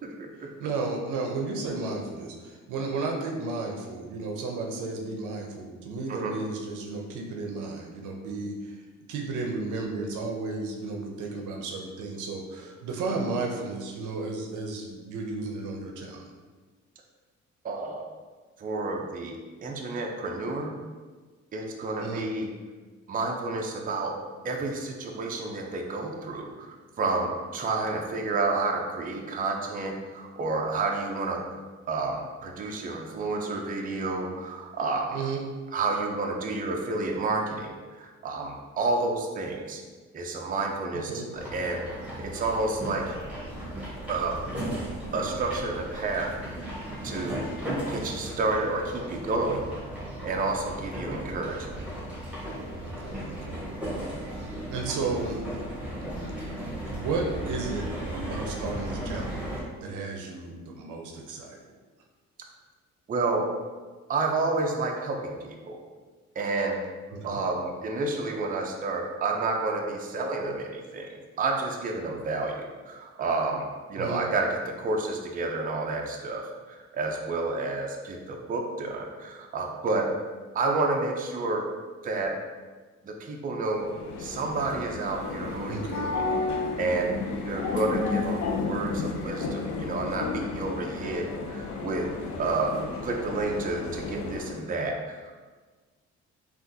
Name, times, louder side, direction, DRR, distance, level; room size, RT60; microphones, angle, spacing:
voice 1, 0.0-0.5 6.1-6.3 17.6-18.1 18.6-20.7 21.5-22.5 23.1-24.1 24.4-26.7 27.0-31.4 31.9-35.2 35.7-39.8 40.1-41.8 42.2-43.1 44.1-44.4 45.1-46.3 47.0-47.5 47.9-49.7 50.2-51.8 63.1-63.5 64.1-65.8 66.4-66.8 67.2-80.1 80.5-81.6 82.0-82.3 83.0-83.9 84.2-86.3 86.8-87.2 87.4-92.1 92.4-92.7 93.0-95.3, right 3 dB, 30° right, 2 dB, 0.4 m, -30 dB
voice 2, 0.6-8.8 9.1-16.2 22.0-22.3 35.1-35.4 40.9-41.3 52.8-55.4 56.9-57.9 58.1-61.6 67.1-67.4 74.0-74.2 85.7-86.1, right 3 dB, 85° right, 1 dB, 0.6 m, -33 dB
sound 1, 41.3-59.6, right 1 dB, 5° right, 1.2 m, -36 dB
sound 2, 83.8-94.7, left 4 dB, 70° left, 0.5 m, -32 dB
3.5 x 2.5 x 2.6 m, 1.4 s
cardioid pair, 90°, 30 cm